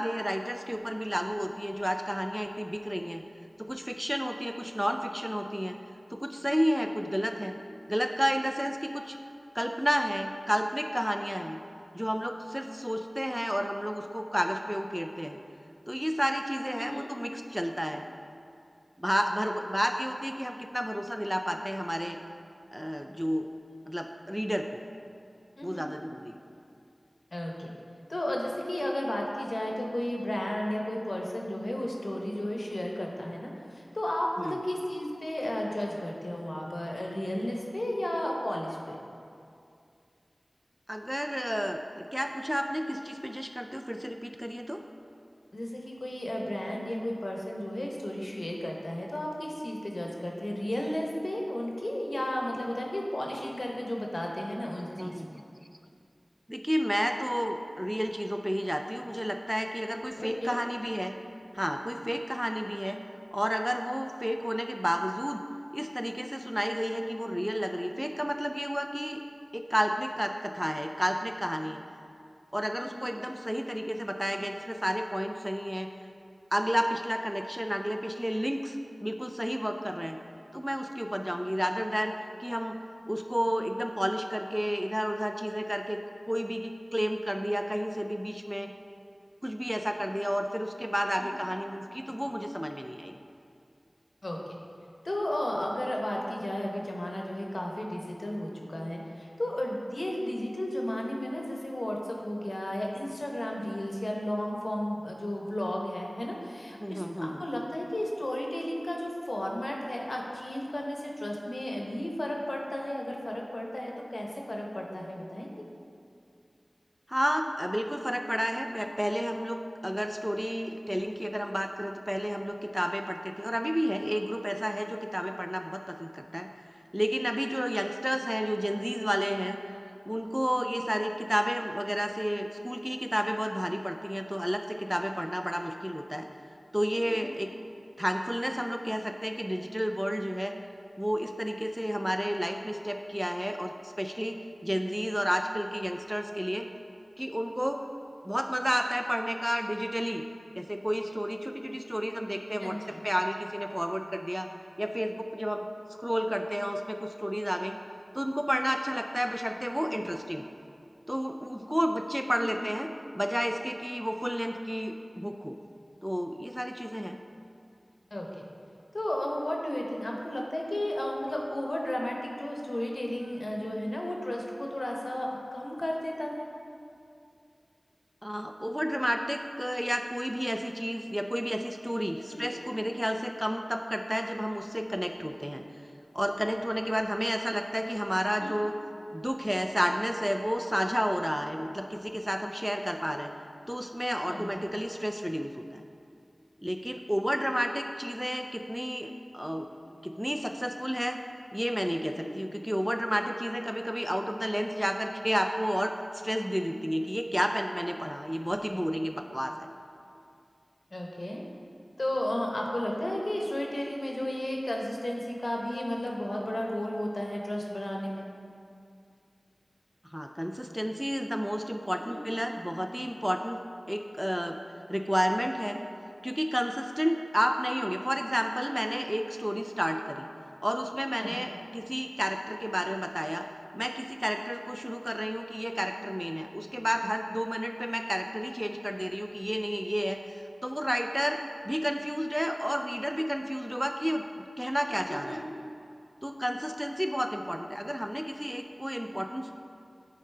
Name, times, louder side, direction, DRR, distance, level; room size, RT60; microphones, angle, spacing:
voice 1, 0.0-3.2 3.6-5.7 6.1-7.6 7.9-9.2 9.5-11.6 11.9-15.4 15.9-18.1 19.0-22.2 22.7-23.5 23.9-24.8 25.6-26.4 34.4-34.6 40.9-41.8 42.1-44.8 55.0-55.4 56.5-61.2 61.5-63.0 63.3-65.4 65.7-69.2 69.5-71.8 72.5-75.9 76.5-80.2 80.5-82.1 82.4-82.8 83.1-86.0 86.3-88.7 89.4-93.2 106.8-107.4 117.1-126.5 126.9-129.8 130.1-136.3 136.7-137.5 138.0-140.5 141.0-146.7 147.2-147.8 148.2-150.2 150.6-154.5 154.8-155.7 156.0-157.8 158.1-160.5 161.1-162.9 163.1-165.6 166.0-167.2 178.2-185.7 186.1-188.7 189.1-193.3 193.7-195.8 196.6-199.7 200.0-201.2 201.5-209.7 220.1-223.6 223.9-224.6 224.9-225.8 226.2-230.3 230.6-233.5 233.7-245.4 246.2-249.5, equal, 5° right, 5 dB, 0.3 m, -31 dB
voice 2, 16.8-17.1 25.6-25.9 27.3-27.7 28.1-39.0 42.8-43.0 45.5-55.1 60.2-60.6 72.9-73.1 91.2-91.4 94.2-94.4 95.0-115.7 137.1-137.3 152.6-153.0 162.6-162.7 168.1-168.5 168.9-176.5 182.3-182.5 188.4-188.6 194.3-194.7 202.1-202.3 210.9-211.4 212.0-218.2 221.9-222.2 231.2-231.5 245.1-245.4, left 1 dB, 65° left, -1 dB, 0.9 m, -33 dB
9.7 x 3.8 x 3.3 m, 2.5 s
wide cardioid pair, 55°, 0 cm